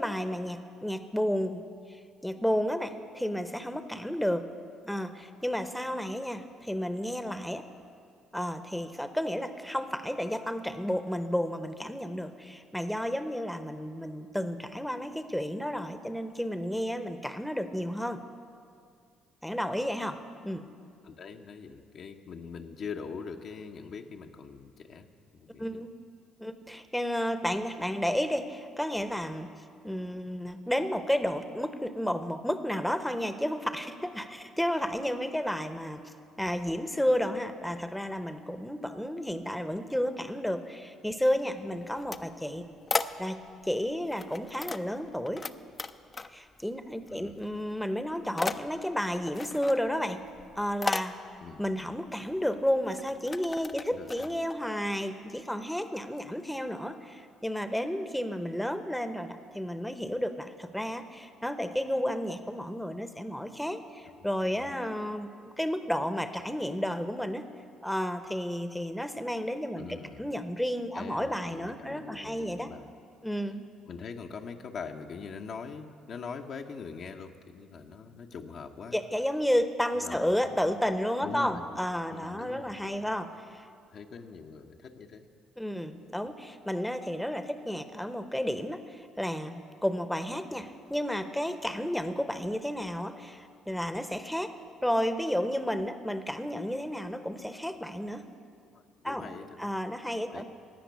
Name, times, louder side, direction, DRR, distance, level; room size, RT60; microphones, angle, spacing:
voice 1, 0.0-1.6 1.9-4.5 4.8-7.6 8.3-18.2 19.4-20.7 25.6-25.9 26.4-29.5 29.8-36.0 36.4-42.7 42.9-45.5 46.3-50.2 50.6-51.2 51.6-67.4 67.8-69.9 70.2-72.7 73.2-73.6 78.9-83.7 85.6-94.5 94.8-98.3 99.0-99.3 99.6-100.4, equal, 5° left, 10 dB, 0.9 m, -32 dB
voice 2, 21.0-25.1 25.3-25.8 47.1-47.4 51.4-51.6 53.9-54.3 64.5-64.7 69.8-70.2 70.9-72.9 73.9-79.0 79.9-80.6 81.2-81.7 82.1-83.1 83.9-85.3 98.7-99.7 100.3-100.4, left 5 dB, 55° left, 4 dB, 0.8 m, -43 dB
sound 1, 41.9-43.7 44.1-45.5 45.8-46.6 46.9-47.6 47.8-54.6, left 4 dB, 30° left, 0.5 m, -36 dB
16.5 x 5.9 x 9.5 m, 2.2 s
hypercardioid pair, 50°, 0 cm